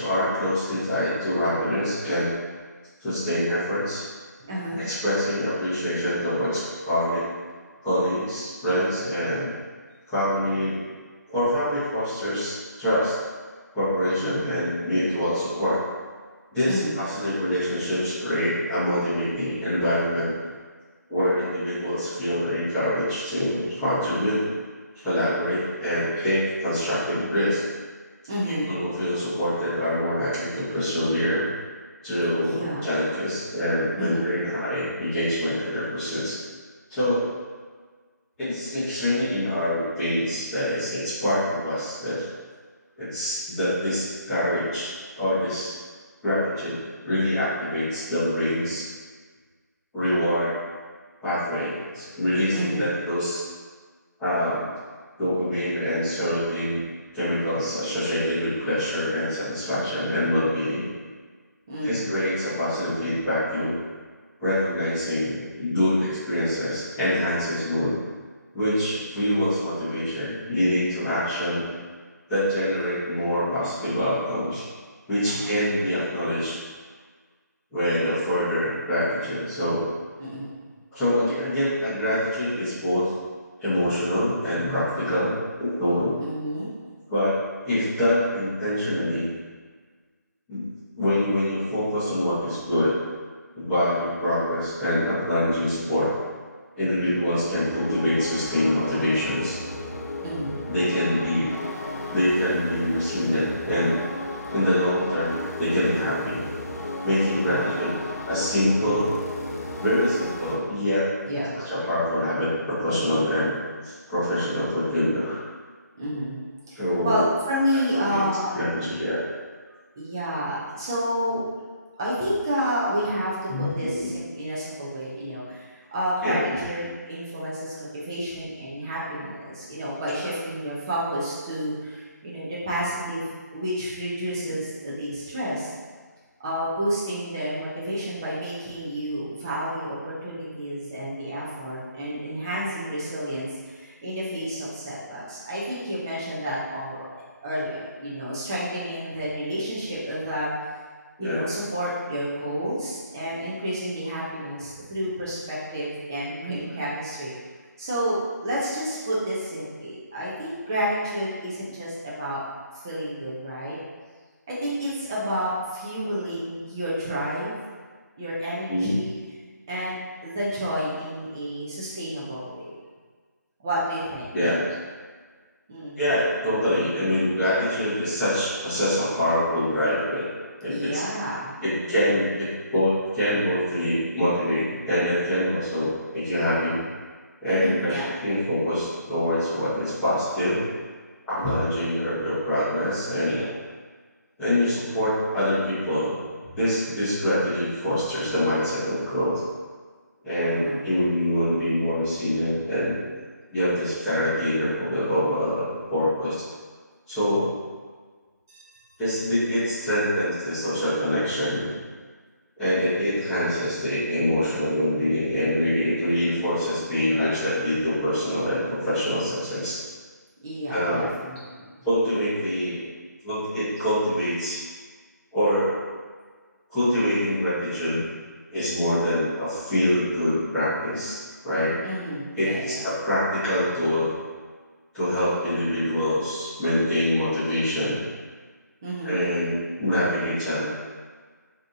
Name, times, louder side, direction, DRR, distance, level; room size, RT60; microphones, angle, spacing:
voice 1, 0.0-2.3 3.0-4.0 4.8-7.3 7.8-9.5 10.1-10.8 11.3-13.2 13.7-15.8 16.5-20.3 21.1-24.5 25.0-27.6 28.7-31.4 32.0-36.4 36.9-37.3 38.4-42.2 43.0-45.7 46.2-48.9 49.9-50.5 51.2-53.4 54.2-54.7 55.2-56.8 57.1-60.9 61.8-63.7 64.4-67.9 68.5-71.7 72.3-74.6 75.1-76.6 77.7-79.8 80.9-83.1 83.6-86.1 87.1-87.4 87.6-89.3 90.5-90.6 91.0-92.9 93.5-96.1 96.8-99.6 100.7-101.5 102.1-104.0 104.5-106.4 107.0-107.9 108.3-109.1 109.8-111.1 111.6-113.6 113.8-115.4 116.8-117.2 117.9-118.3 118.5-119.2 123.5-124.1 126.2-126.6 151.2-151.4 168.7-169.0 174.3-174.6 176.0-180.3 180.6-181.0 181.6-186.8 187.4-190.7 191.3-193.5 194.4-196.2 196.6-199.4 200.2-203.0 203.5-206.3 207.1-207.5 209.0-211.7 212.6-219.8 220.7-221.1 221.8-222.8 223.2-224.6 225.3-225.7 226.7-228.0 228.5-231.8 232.4-234.1 234.9-238.0 239.0-240.6, left 1 dB, 5° left, -15 dB, 0.8 m, -25 dB
voice 2, 4.5-4.8 14.2-14.6 16.7-16.9 28.3-28.7 32.4-32.8 34.0-34.3 52.5-52.9 61.7-62.1 75.3-75.5 80.2-80.5 86.2-86.7 100.2-100.5 107.4-107.7 108.8-108.9 111.2-111.5 116.0-116.4 116.7-118.5 120.0-121.4 122.0-135.7 136.4-147.0 147.4-150.5 151.2-157.3 157.8-162.4 162.7-163.8 164.5-167.6 168.2-169.2 169.7-169.9 170.2-172.7 173.6-174.3 175.7-176.2 180.7-181.5 181.8-182.0 187.5-188.1 200.5-200.8 208.5-208.6 220.4-221.7 231.8-232.9 238.8-239.1, equal, 10° right, -8 dB, 0.4 m, -30 dB
sound 1, 97.5-110.6, left 2 dB, 55° left, 0.5 m, -33 dB
2.7 x 2.6 x 3.6 m, 1.5 s
figure-of-eight pair, 160°, 10 cm